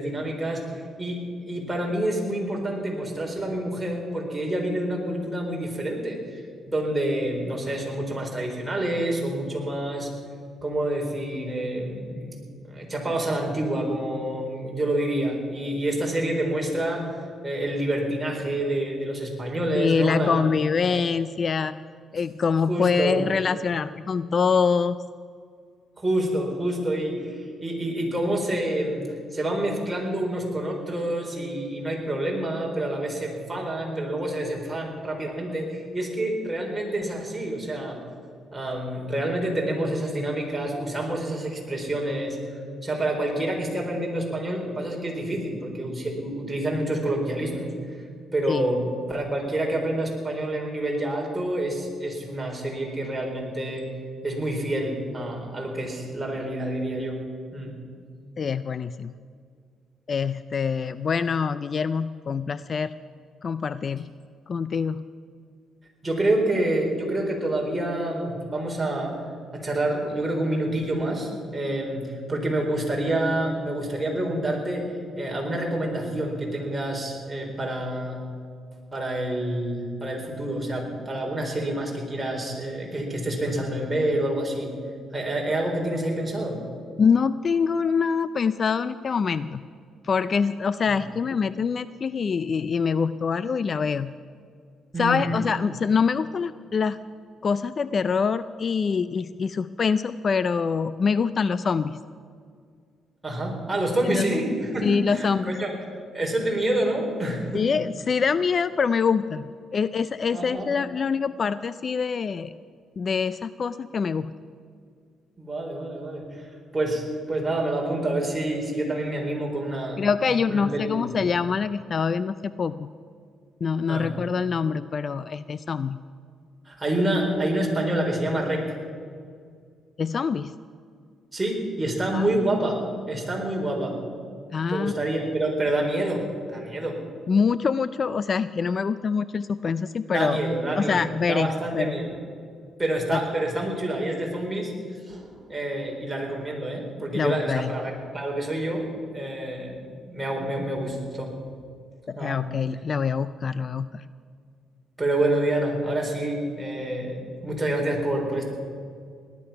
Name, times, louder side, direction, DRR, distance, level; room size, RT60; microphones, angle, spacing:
voice 1, 0.0-6.4 6.7-10.1 10.6-12.3 12.7-17.0 17.4-20.4 20.9-21.0 22.6-23.3 26.0-29.0 29.3-38.0 38.5-47.7 48.3-53.8 54.2-57.2 57.5-57.7 66.0-69.1 69.5-74.9 75.1-78.2 78.9-84.7 85.1-86.6 90.9-91.0 94.9-95.3 103.2-105.7 106.1-107.7 110.3-110.7 115.4-116.4 116.7-120.0 120.5-121.1 123.9-124.1 126.6-128.6 131.3-132.8 133.1-133.9 134.7-136.2 136.5-137.0 140.1-142.2 142.8-144.7 145.1-148.8 149.1-149.8 150.1-151.3 152.1-152.5 155.0-158.4, right 1 dB, 15° right, -1 dB, 4.3 m, -27 dB
voice 2, 19.7-21.7 22.1-25.0 48.5-48.7 58.4-59.1 60.1-62.9 63.4-64.1 64.5-65.0 87.0-89.6 90.0-94.2 95.0-97.0 97.4-102.0 104.1-104.3 104.8-105.5 107.5-112.5 113.0-114.3 120.0-122.9 123.6-126.0 130.0-130.5 132.1-132.2 134.5-134.9 137.3-140.4 140.8-141.5 141.7-141.9 143.1-143.2 147.1-147.7 152.1-154.0, left 5 dB, 45° left, 14 dB, 0.4 m, -25 dB
18.5 x 11.5 x 5.8 m, 2.1 s
cardioid pair, 90°, 0 cm